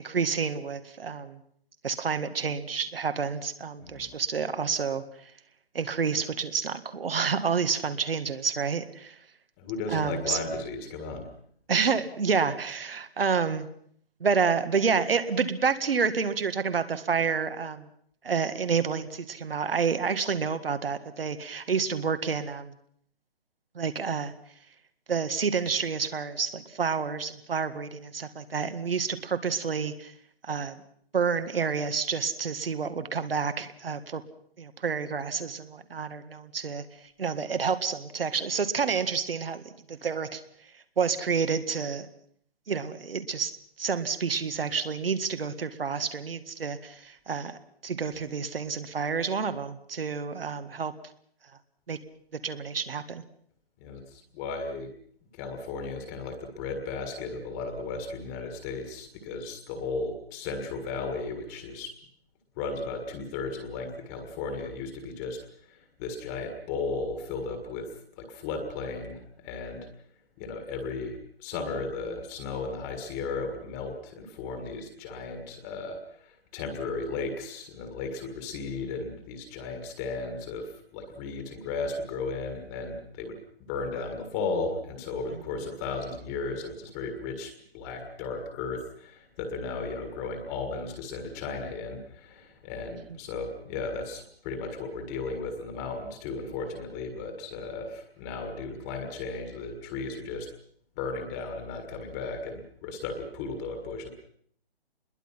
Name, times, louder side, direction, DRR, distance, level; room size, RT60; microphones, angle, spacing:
voice 1, 0.0-1.4 1.8-5.3 5.7-9.2 9.9-10.4 11.7-13.7 14.2-17.9 18.2-22.7 23.8-24.3 25.1-30.1 30.4-30.8 31.1-34.2 34.6-36.8 37.2-39.6 39.9-40.4 41.0-42.1 42.7-50.9 51.9-52.0 52.4-53.2, right 5 dB, 65° right, 10 dB, 2.0 m, -29 dB
voice 2, 3.8-4.1 9.6-11.3 53.8-54.9 55.3-61.9 62.6-67.9 68.2-69.9 70.4-83.4 83.7-100.5 101.0-104.1, left 4 dB, 15° left, 6 dB, 1.8 m, -35 dB
26.5 x 21.5 x 5.8 m, 0.64 s
hypercardioid pair, 165°, 30 cm